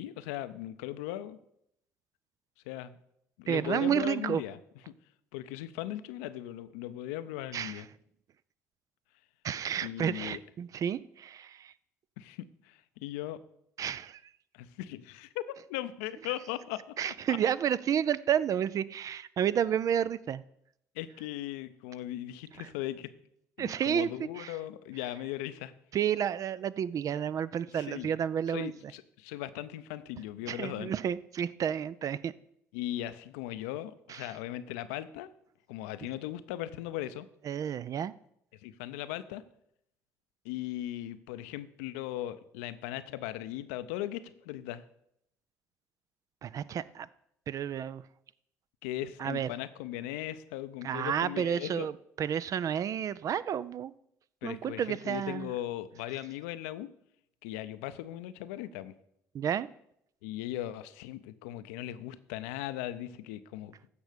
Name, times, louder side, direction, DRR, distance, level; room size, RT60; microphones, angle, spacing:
voice 1, 0.0-1.4 2.7-3.0 3.4-4.6 5.3-7.9 9.8-10.4 12.2-13.4 14.5-17.4 20.9-23.1 23.6-25.7 27.7-28.1 28.5-30.9 32.7-35.3 35.7-37.3 38.6-39.4 40.4-44.8 48.8-51.9 54.4-56.9 57.4-58.9 60.2-63.8, left 13 dB, 75° left, 13 dB, 0.5 m, -38 dB
voice 2, 3.5-4.4 7.5-7.8 9.4-11.7 13.8-14.2 17.0-20.4 22.6-22.7 23.6-24.1 24.4-24.5 25.9-28.7 30.5-32.3 34.1-34.3 37.5-38.1 46.4-47.1 47.5-48.0 49.2-49.5 50.8-51.9 52.2-53.9 54.4-55.5 59.3-59.7, right 9 dB, 45° right, 18 dB, 0.4 m, -31 dB
15.0 x 5.3 x 5.1 m, 0.75 s
hypercardioid pair, 50°, 8 cm